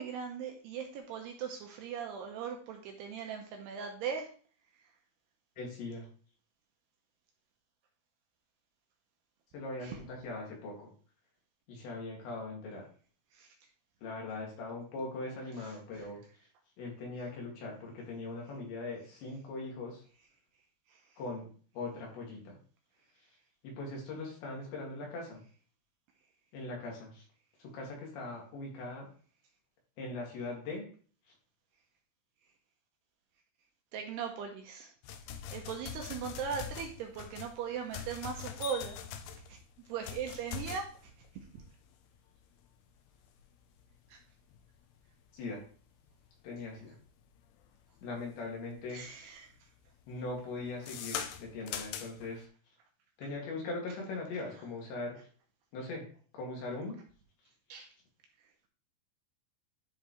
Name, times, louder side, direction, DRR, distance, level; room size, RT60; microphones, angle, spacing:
voice 1, 0.0-4.3 9.8-10.0 13.4-13.5 33.9-34.9 35.5-39.0 39.5-39.6 39.9-40.9 44.1-44.2 48.9-49.5 51.1-51.3 57.7-57.9, right 7 dB, 75° right, 2 dB, 2.6 m, -39 dB
voice 2, 5.6-6.1 9.5-10.9 11.7-12.9 14.0-16.2 16.8-20.0 21.2-21.5 21.7-22.6 23.6-25.4 26.5-27.2 27.6-29.1 30.0-30.9 45.3-45.6 46.4-47.0 48.0-49.0 50.1-52.5 53.2-55.2 55.7-56.1 56.3-57.0, left 2 dB, 70° left, -1 dB, 4.4 m, -40 dB
sound 1, 35.0-48.4 48.8-49.2 49.5-52.4, left 8 dB, 90° left, 2.2 m, -43 dB
11.0 x 5.1 x 3.2 m, 0.42 s
omnidirectional pair, 5.4 m